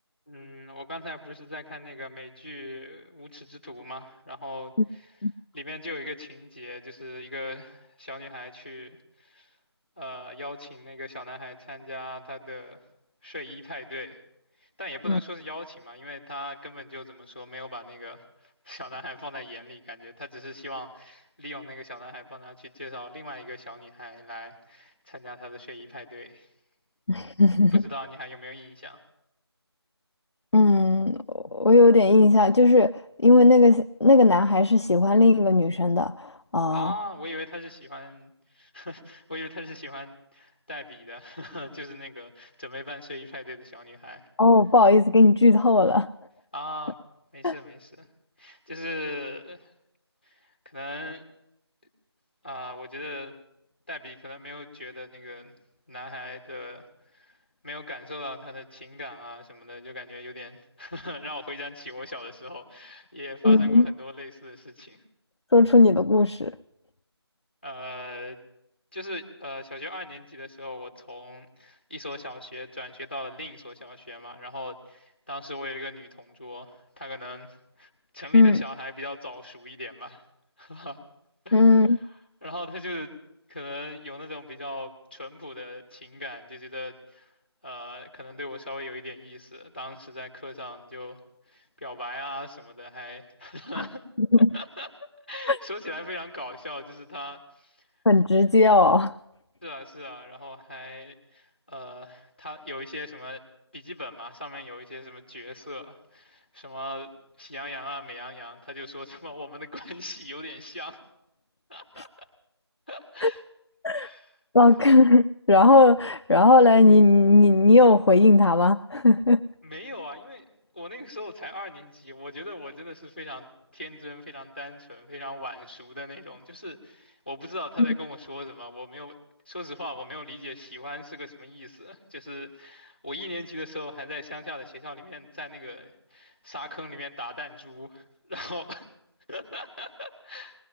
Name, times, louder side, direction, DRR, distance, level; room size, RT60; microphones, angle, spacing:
voice 1, 0.3-5.1 5.5-9.5 10.0-12.8 13.2-14.2 14.6-26.5 27.7-29.0 36.7-44.3 46.5-47.0 47.3-48.1 48.4-49.7 50.2-51.2 52.4-53.4 53.9-55.6 55.9-56.9 57.1-57.4 57.6-65.0 67.6-68.4 68.9-80.2 80.6-81.0 81.4-81.7 82.4-83.1 83.5-87.3 87.6-91.2 91.5-94.0 94.5-94.9 95.3-97.7 99.6-103.4 103.7-107.1 107.4-111.0 111.7-112.3 112.9-113.4 113.9-114.3 119.6-120.4 120.7-129.2 129.5-138.8 139.3-140.5, left 1 dB, 25° left, 6 dB, 1.5 m, -39 dB
voice 2, 27.1-27.8 30.5-32.9 33.2-36.9 44.4-46.1 47.4-47.5 63.4-63.9 65.5-66.5 78.3-78.6 81.5-82.0 93.8-93.9 94.2-94.5 95.5-95.6 98.1-99.1 113.2-113.3 113.8-114.1 114.5-119.4, left 2 dB, 75° left, 8 dB, 0.5 m, -17 dB
22.5 x 20.5 x 2.9 m, 0.82 s
figure-of-eight pair, 180°, 14 cm